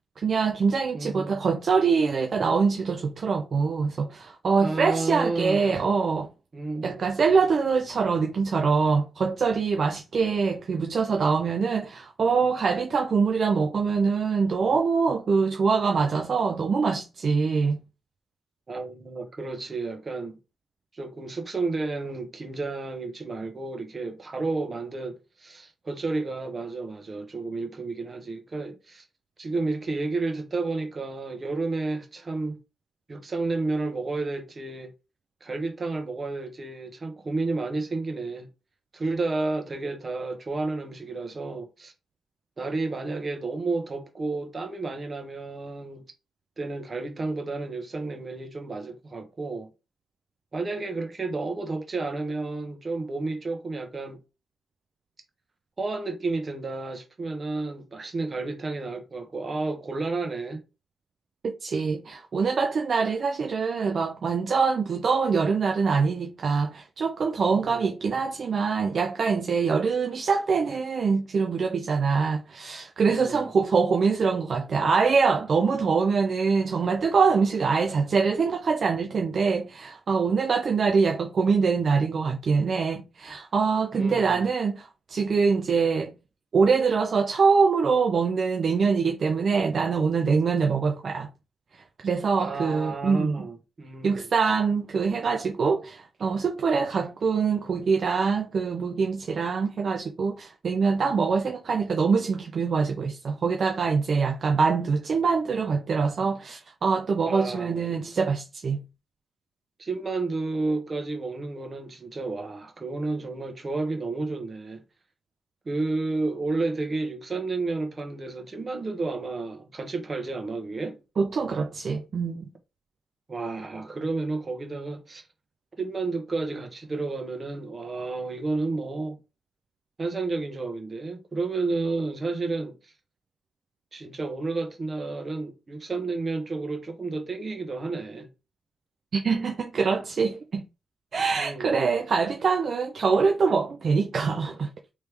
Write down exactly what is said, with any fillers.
그냥 김장김치보다 음, 겉절이가 나온 집이 더 좋더라고. 그래서 어 아, 프레시하게 어 음, 약간 샐러드처럼 느낌처럼 겉절이 맛있게 그 묻혀서 나오면은 어 갈비탕 국물이랑 먹으면은 너무 그 조화가 맞아서 너무 맛있지. 아, 그렇지. 약간 조금 숙성된 김장김치 말고 이렇게 바로 만든 겉절이가 맞아, 맞아. 조금 일품이긴 하지. 그러니까 지금 이렇게 얘기를 듣다 보니까 여름에 참 육상냉면을 먹어야 될지 갈비탕을 먹어야 될지 참 고민이 많이 생기네. 둘 다 되게 다 좋아하는 음식이라서 날이 만약에 너무 덥고 땀이 많이 나면 그때는 갈비탕보다는 육상냉면이 좀 맞을 것 같고 만약에 그렇게 너무 덥지 않으면 좀 몸이 조금 약간 허한 느낌이 든다 싶으면은 맛있는 갈비탕이 나을 것 같고 아 곤란하네. 그치. 오늘 같은 날이 사실은 막 완전 무더운 여름날은 아니니까 조금 더운 감이 음, 있긴 하지만 약간 이제 여름이 시작되는 그런 무렵이잖아. 그래서 참 고, 음, 더 고민스러운 것 같아. 아예 너무 더우면은 정말 뜨거운 음식 아예 자체를 생각하지 않을 텐데, 어, 오늘 같은 날이 약간 고민되는 날인 것 같기는 해. 어, 근데 음, 나는 지금 이제 올해 들어서 처음으로 먹는 냉면이기 때문에 나는 오늘 냉면을 먹을 거야. 그래서 그, 음, 아, 음, 육삼 그 해가지고, 어, 숯불에 가꾼 고기랑 그 무김치랑 해가지고 냉면 딱 먹을 생각하니까 너무 지금 기분이 좋아지고 있어. 거기다가 이제 약간 만두, 찐만두를 곁들여서, 어, 또 아, 먹어주면은 진짜 맛있지. 찐만두까지 먹는 거는 진짜 와 그거는 정말 조합이 너무 좋네. 그 원래 되게 육삼냉면을 파는 데서 찐만두도 아마 같이 팔지 아마 그게? 보통 그렇지. 음. 와 그러면은 거기다가 찐만두까지 같이 들어가면은 와 이거는 뭐 환상적인 조합인데 그러면은 사실은 진짜 오늘 같은 날은 육삼냉면 쪽으로 조금 더 땡기기도 하네. 그렇지. 음, 그래, 갈비탕은 겨울에 또 먹으면 되니까.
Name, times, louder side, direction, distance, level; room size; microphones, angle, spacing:
voice 1, 0.2-6.3 6.8-17.8 61.4-86.1 86.5-91.3 91.7-93.4 94.0-108.8 121.2-122.5 139.1-140.6 141.1-144.7, right 5 dB, 55° right, 0.5 m, -24 dB
voice 2, 0.9-1.4 4.6-5.7 6.5-7.0 18.7-20.4 20.9-29.0 29.4-32.6 33.1-34.9 35.4-38.5 38.9-41.9 42.6-46.0 46.6-49.7 50.5-54.2 55.8-60.6 67.5-67.9 73.1-73.5 83.9-84.5 92.4-94.3 107.2-108.1 109.8-114.8 115.6-121.0 123.3-125.2 125.8-129.2 130.0-132.9 133.9-138.3 141.4-141.7, right 3 dB, 35° right, 1.2 m, -31 dB
3.2 x 3.1 x 3.4 m
cardioid pair, 85°, 0 cm